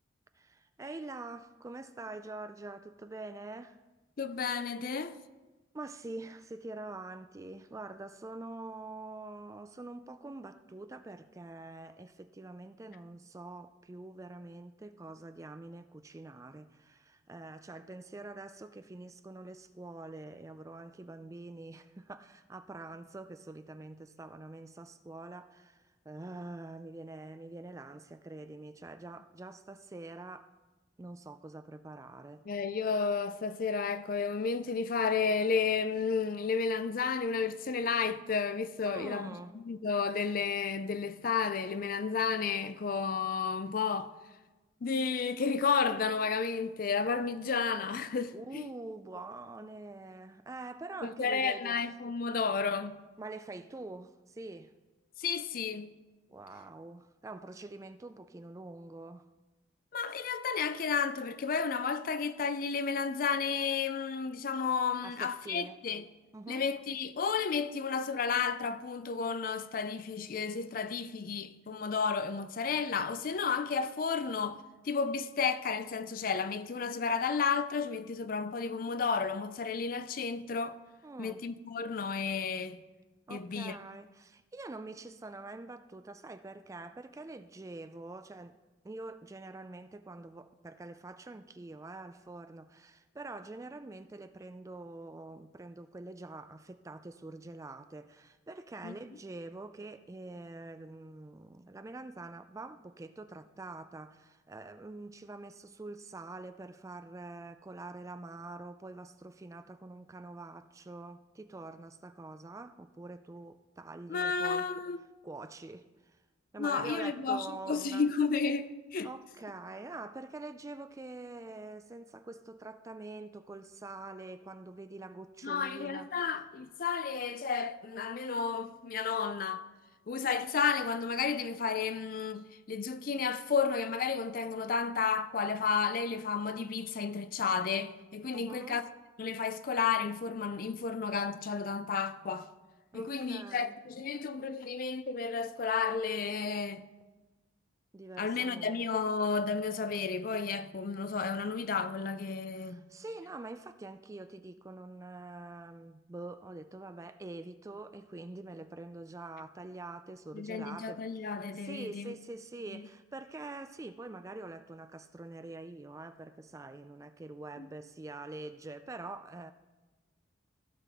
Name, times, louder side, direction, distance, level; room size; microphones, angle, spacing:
voice 1, 0.3-3.8 5.7-30.5 31.0-32.4 38.8-39.5 48.3-51.8 53.2-54.7 56.3-59.3 65.0-65.8 66.3-66.6 81.0-81.4 83.3-88.6 88.8-114.7 115.2-116.2 116.5-118.1 119.0-126.1 138.3-138.8 142.9-143.8 147.9-148.9 152.6-161.0 161.5-169.5, right 2 dB, 15° right, 0.3 m, -45 dB
voice 2, 4.2-5.2 32.5-44.1 44.8-48.7 51.0-53.0 55.2-55.9 59.9-66.0 66.5-80.8 81.2-82.8 83.3-83.8 98.8-98.9 114.1-115.0 116.6-119.1 125.4-129.7 130.1-138.9 139.2-142.5 142.9-146.8 148.2-152.9 160.3-162.1 162.7-162.8 167.6-167.7, left 5 dB, 50° left, 0.4 m, -32 dB
15.5 x 5.8 x 3.6 m
head